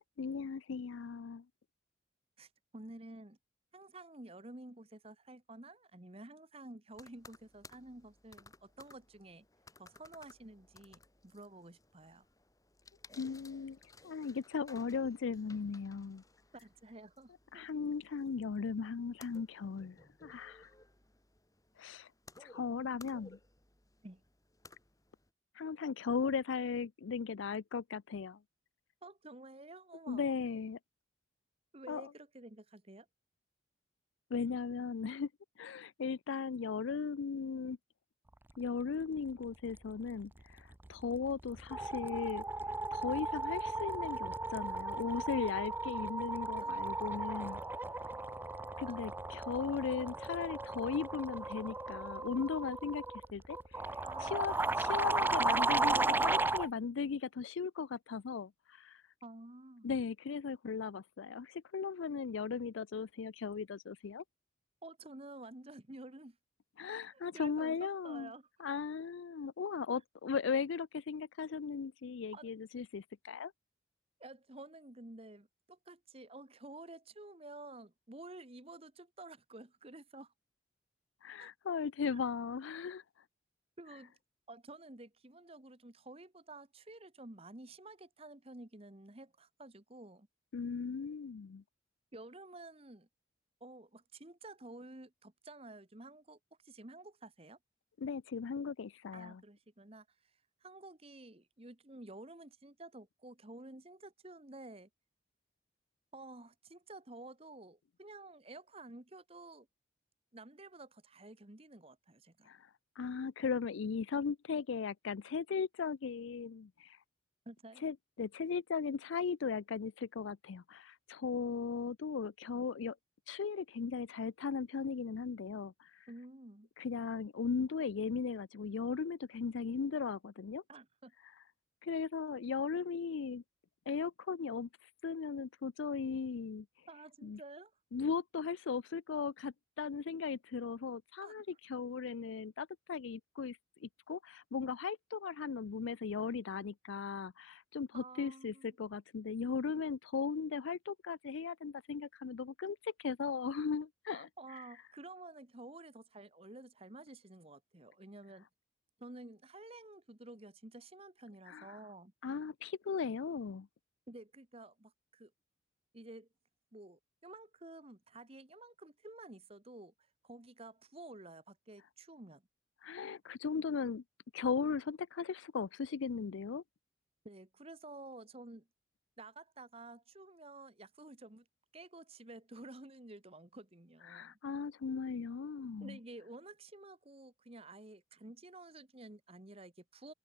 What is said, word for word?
안녕하세요. 오늘은 항상 여름인 곳에서 살거나 아니면 항상 겨울인 곳에서 사는 것을 어떤 것 중에 더 선호하시는지 물어보고 싶어요. 음. 아 이게 참 어려운 질문이네요. 맞아요. 항상 여름 항상 겨울. 아. 저라면 네. 항상 겨울에 사는 게 나을 것 같아요. 어 정말요? 어머. 네. 왜 어 그렇게 생각하세요? 왜냐면 일단 여름 여름인 곳에서는 더워도 사실 더 이상 할 수 있는 게 없잖아요, 옷을 얇게 입는 거 말고는. 근데 겨울은 차라리 더 입으면 되니까 온도만 생각했을 때 시원 시원하게 만들기보다 따뜻하게 만들기가 더 쉬울 것 같아서 아. 네 그래서 골라 봤어요. 혹시 콜라보는 여름이 더 좋으세요, 겨울이 더 좋으세요? 어 저는 완전 여름 아 그래서 정말요? 섰어요. 아. 우와 어 왜 왜 그렇게 생각하셨는지 아 얘기해 주실 수 있을까요? 야 저는 근데 똑같이 어 겨울에 추우면 뭘 입어도 춥더라고요. 그래서 헐 대박. 그리고 어 저는 근데 기본적으로 좀 더위보다 추위를 좀 많이 심하게 타는 편이기는 해 하 가지고 음. 여름은 어 막 진짜 더울 덥잖아요. 요즘 한국 혹시 지금 한국 사세요? 네 지금 한국에 아 있어요. 그러시구나. 한국이 요즘 여름은 진짜 덥고 겨울은 진짜 추운데 어 진짜 더워도 그냥 에어컨 안 켜도 남들보다 더 잘 견디는 것 같아요 제가. 아 그러면 이 선택에 약간 체질적인 맞아요. 체 네 체질적인 차이도 약간 있을 것 같아요. 저도 겨 여 추위를 굉장히 잘 타는 편이기는 한데요. 음. 그냥 온도에 예민해 가지고 여름에도 굉장히 힘들어하거든요. 그래서 여름이 에어컨이 없으면은 도저히 아 음 진짜요? 무엇도 할 수 없을 것 같다는 생각이 들어서 차라리 겨울에는 따뜻하게 입고 있 입고 뭔가 활동을 하면 몸에서 열이 나니까 좀 버틸 수 있을 아. 것 같은데 여름엔 더운데 활동까지 해야 된다 생각하면 너무 끔찍해서 아 그러면은 겨울에 더 잘 원래도 잘 맞으시는 것 같아요. 왜냐면 저는 한랭 두드러기가 진짜 심한 편이라서 아 피부에요? 네 그러니까 막 그 이제 뭐 요만큼 다리에 요만큼 틈만 있어도 거기가 부어올라요 밖에 추우면. 그 정도면 겨울을 선택하실 수가 없으시겠는데요? 네 그래서 전 나갔다가 추우면 약속을 전부 깨고 집에 돌아오는 일도 많거든요. 아 정말요? 근데 이게 워낙 심하고 그냥 아예 간지러운 수준이 아니 아니라 이게 부어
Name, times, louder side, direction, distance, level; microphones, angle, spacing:
voice 1, 0.2-1.4 13.2-13.8 14.0-16.2 17.5-20.7 21.8-22.1 22.4-23.4 25.6-28.4 30.1-30.8 31.9-32.1 34.3-35.3 35.6-37.8 38.6-42.4 42.9-47.6 48.8-53.0 53.3-53.6 54.2-58.5 58.8-59.0 59.8-64.2 66.8-68.3 68.6-73.5 81.2-83.0 90.5-91.6 98.0-99.4 112.5-112.6 113.0-116.9 117.8-123.0 123.3-125.7 126.8-130.6 131.8-133.4 133.9-134.7 135.0-136.7 137.2-137.4 137.9-154.3 161.5-161.7 162.2-163.7 172.8-174.0 174.3-176.6 184.1-186.0, left 6 dB, 85° left, 0.4 m, -37 dB
voice 2, 2.4-3.4 3.7-9.5 9.8-12.2 16.6-17.6 24.0-24.2 29.0-30.3 31.7-33.1 46.6-46.9 48.9-49.0 54.0-54.9 59.2-59.9 64.8-66.4 67.1-68.5 72.3-72.5 74.2-80.3 81.4-81.5 83.8-84.1 84.5-90.3 92.1-93.1 93.6-96.4 96.6-97.6 99.1-100.1 100.6-104.9 106.1-109.7 110.3-112.5 117.4-117.9 126.1-126.7 130.7-131.1 136.9-137.7 141.2-141.3 147.9-148.8 154.1-158.5 159.0-162.1 164.1-165.3 165.9-166.3 166.7-169.9 170.2-172.4 177.2-178.7 179.2-181.4 181.7-184.3 185.8-190.1, right 2 dB, 30° right, 1.4 m, -52 dB
sound 1, 6.9-25.3, left 3 dB, 20° left, 6.6 m, -61 dB
sound 2, 40.8-41.2 41.4-56.7, right 2 dB, 10° right, 0.4 m, -35 dB
sound 3, 41.7-57.0, right 2 dB, 60° right, 2.3 m, -62 dB
head